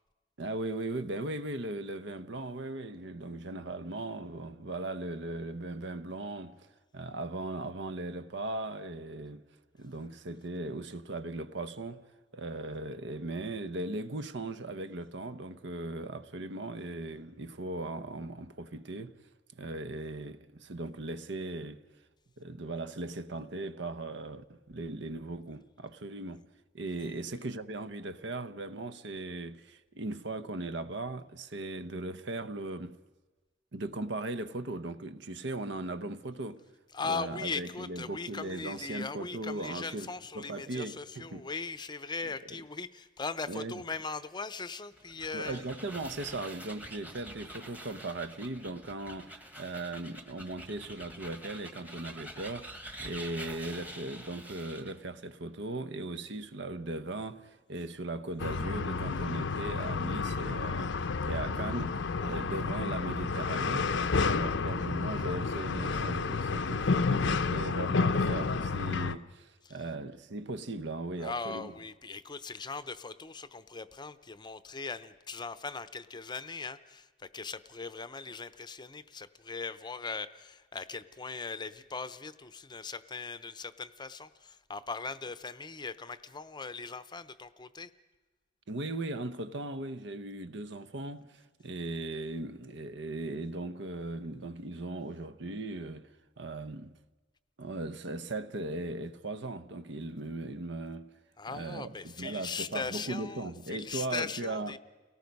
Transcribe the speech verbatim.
Ah oui, oui, oui, ben oui, oui, le, le vin blanc, oui, oui. Donc généralement, bon, voilà le, le, le vin vin blanc euh, avant, avant les repas. Et donc c'était, ou surtout avec le poisson. Euh, et- mais les, les goûts changent avec le temps, donc euh, absolument, et il faut en, en- en profiter. Euh, et c'est donc laisser, euh, de, voilà, se laisser tenter par euh, les, les nouveaux goûts, absolument. Et, et ce que j'avais envie de faire vraiment, c'est une fois qu'on est là-bas, c'est de refaire le, de comparer les photos. Donc, tu sais, on a un album photo Ah euh, oui, avec écoute, les, oui, beaucoup comme les, les les- anciennes ah oui, comme photos les en- jeunes sur, font sur sur les médias papier. sociaux, oui, c'est vrai, ok, oui, prendre la photo au Oui. même endroit, c'est ça, puis euh, Exactement, c'est ça. Donc, j'ai fait des photos comparatives. Donc, quand euh, on montait sur la tour Eiffel et quand on avait peur, et euh, donc euh, refaire cette photo, et aussi sur la route de Vin et sur la Côte d'Azur, de quand on était à Nice et, euh, et à Cannes, et devant la Méditerranée. Euh, donc, moi, je- c'est c'est- c'est quelque chose que je voudrais vraiment faire, si, euh, si possible, hein. Oui, ah absolument. oui, puis écoute, c'est le genre de photo ça qu'on pourrait prendre puis montrer à nos petits-enfants dans quelques années, hein. Fait que ça pourrait vraiment les impressionner, puis ça pourrait voir euh, à quel point euh, la vie passe vite aussi d'un certain, d'une certaine façon. En parlant de famille, euh, comment ils vont euh, les enfants de ton côté? Oui, oui, entre-temps, oui, j'ai eu deux enfants et, et- et donc, euh, donc ils ont aujourd'hui euh, euh, euh, sept et, et trois ans. Donc ils me, ils me- Ah, euh, ben voilà, se passent beaucoup de félicitations, temps. Et toi, tu félicitations des, as...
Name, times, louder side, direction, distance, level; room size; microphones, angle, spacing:
voice 1, 0.4-9.4 9.8-12.1 12.3-19.2 19.5-21.8 22.4-26.5 26.7-33.0 33.7-36.6 37.1-41.5 43.5-43.8 45.3-63.9 64.2-71.7 88.7-96.1 96.4-96.9 97.6-101.1 101.5-104.8, right 2 dB, 70° right, 0.9 m, -38 dB
voice 2, 36.9-45.6 69.6-69.8 71.2-87.9 101.4-104.8, left 4 dB, 25° left, 0.6 m, -39 dB
sound 1, 44.9-55.0, right 1 dB, 10° right, 1.3 m, -47 dB
sound 2, 58.4-69.2, left 4 dB, 75° left, 0.6 m, -30 dB
30.0 x 18.5 x 5.3 m
head